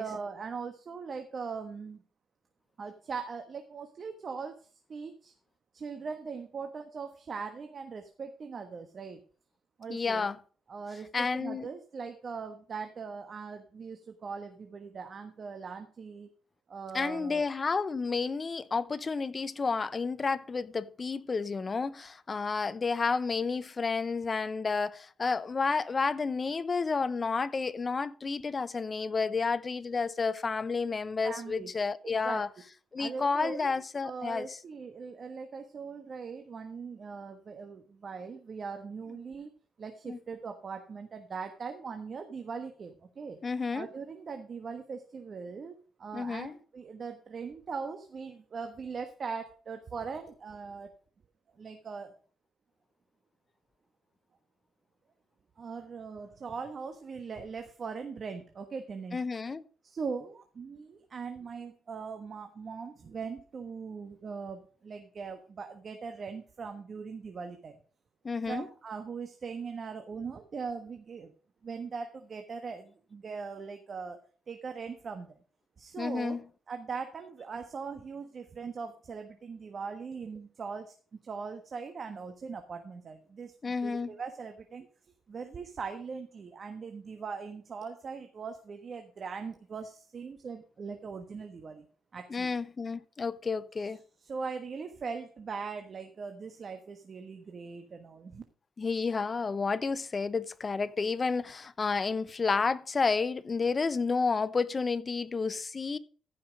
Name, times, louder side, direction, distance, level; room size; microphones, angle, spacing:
voice 1, 0.0-2.0 2.8-5.3 5.7-9.2 9.8-10.3 10.7-16.3 16.7-17.5 31.2-31.7 32.0-32.4 33.0-33.7 34.0-39.5 39.8-43.4 43.7-50.9 51.6-52.1 55.6-59.2 59.8-67.7 68.5-71.3 71.6-74.2 74.5-75.4 75.8-76.4 76.7-80.9 81.2-83.5 83.8-84.9 85.3-91.8 92.1-92.5 94.3-98.4, right 5 dB, 45° right, 1.2 m, -40 dB
voice 2, 9.9-10.4 11.1-11.7 16.9-32.5 32.9-34.6 40.1-40.2 43.4-43.9 46.1-46.5 59.1-59.6 68.2-68.7 76.0-76.4 83.6-84.2 92.3-94.0 98.8-106.0, left 4 dB, 30° left, 0.7 m, -31 dB
14.5 x 5.7 x 5.1 m
cardioid pair, 90°, 0 cm